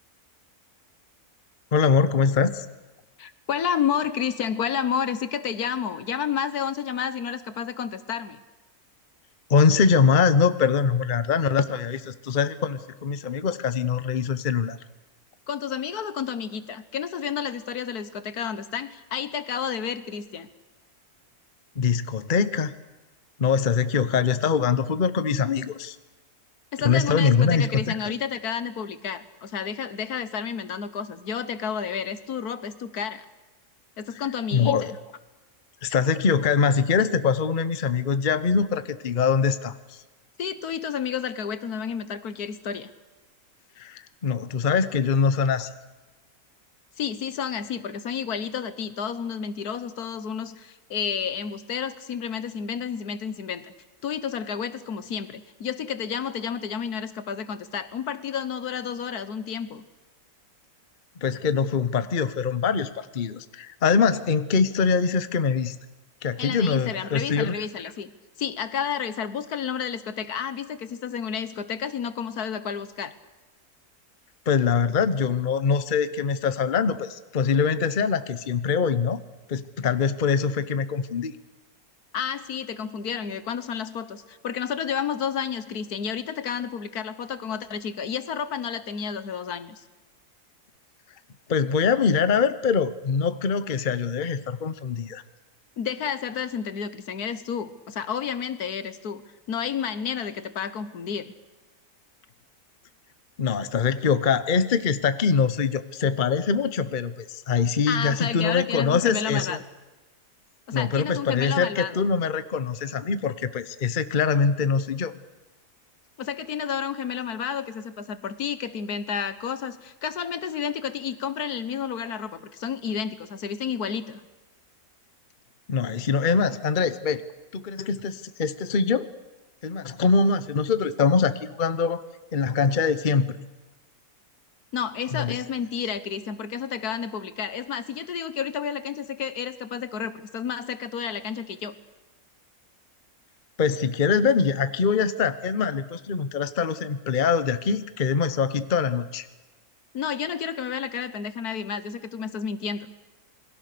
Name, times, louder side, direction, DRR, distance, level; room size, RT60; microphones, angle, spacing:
voice 1, 1.7-2.7 9.5-14.8 21.8-22.7 23.4-26.0 26.8-28.1 34.5-34.9 35.8-40.0 43.8-45.7 61.2-65.7 66.2-67.6 74.5-79.2 79.5-81.4 91.5-95.2 103.4-109.6 110.7-115.1 125.7-127.2 127.5-129.1 129.6-132.0 132.3-133.3 135.1-135.4 143.6-149.3, left 5 dB, 40° left, 13 dB, 0.9 m, -23 dB
voice 2, 3.2-8.4 15.5-20.5 26.7-33.2 34.0-35.0 40.4-42.9 47.0-53.7 54.0-59.8 66.4-68.1 68.4-73.1 82.1-89.8 95.8-99.2 99.5-101.3 107.9-109.6 110.7-112.1 116.2-124.3 134.7-141.7 149.9-152.9, left 7 dB, 75° left, 13 dB, 1.6 m, -31 dB
28.0 x 22.0 x 6.8 m, 1.1 s
omnidirectional pair, 1.6 m